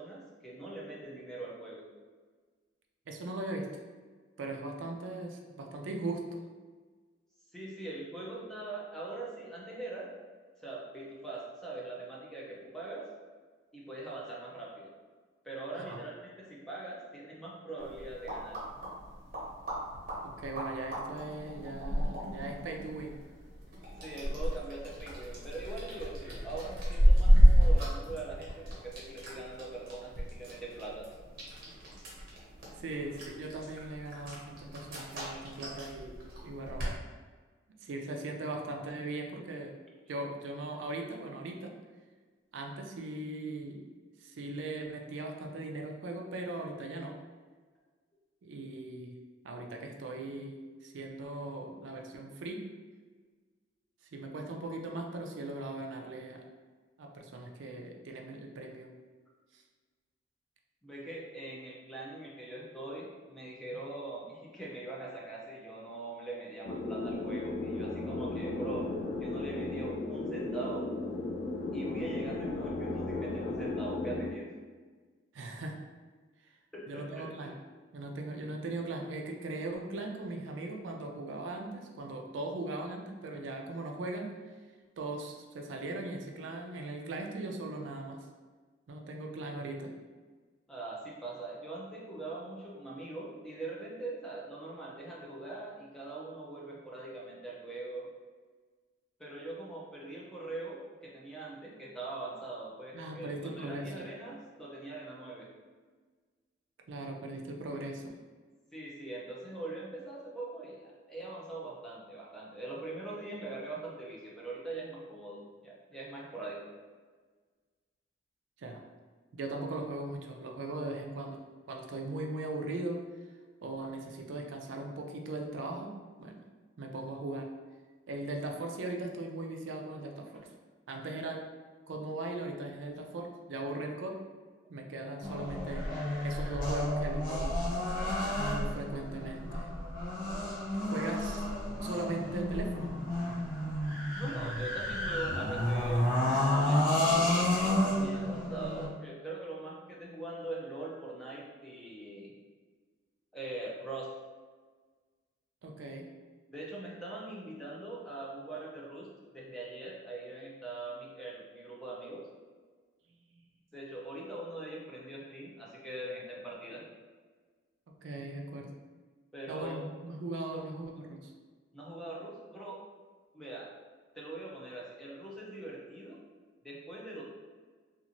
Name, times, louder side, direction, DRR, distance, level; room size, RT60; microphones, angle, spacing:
voice 1, 0.0-1.8 7.5-10.1 10.6-13.1 13.7-14.9 15.4-18.6 24.0-31.1 60.8-70.9 71.7-74.5 76.7-77.5 90.7-98.1 99.2-105.5 108.7-116.6 144.1-152.3 153.3-154.1 156.5-162.3 163.7-166.8 169.3-169.8 170.5-170.7 171.7-172.8 173.3-173.7 174.1-176.2 176.6-177.2, right 2 dB, 5° left, -5 dB, 0.5 m, -42 dB
voice 2, 3.1-3.7 4.4-6.4 15.7-16.0 20.2-23.2 32.7-36.1 36.4-36.9 37.8-39.8 40.1-41.7 42.5-43.8 44.2-47.2 48.4-49.2 49.4-52.6 54.1-56.4 57.0-58.9 59.5-59.6 75.3-75.8 76.9-77.5 77.9-84.4 85.0-88.3 88.9-89.9 102.9-104.0 106.9-108.1 118.6-118.8 119.4-121.4 121.7-123.1 123.6-126.4 126.8-127.5 128.1-130.3 130.9-131.5 131.9-134.2 134.7-135.9 136.2-137.6 138.3-139.7 140.7-141.5 141.8-142.9 155.6-156.1 168.0-168.7 169.5-171.3, right 2 dB, 80° right, 2 dB, 0.4 m, -39 dB
sound 1, 17.8-37.0, equal, 50° right, 0.7 m, -30 dB
sound 2, 66.6-74.3, left 2 dB, 90° left, 0.4 m, -35 dB
sound 3, 135.2-148.9, left 1 dB, 45° left, 0.8 m, -31 dB
2.9 x 2.4 x 2.5 m, 1.4 s
head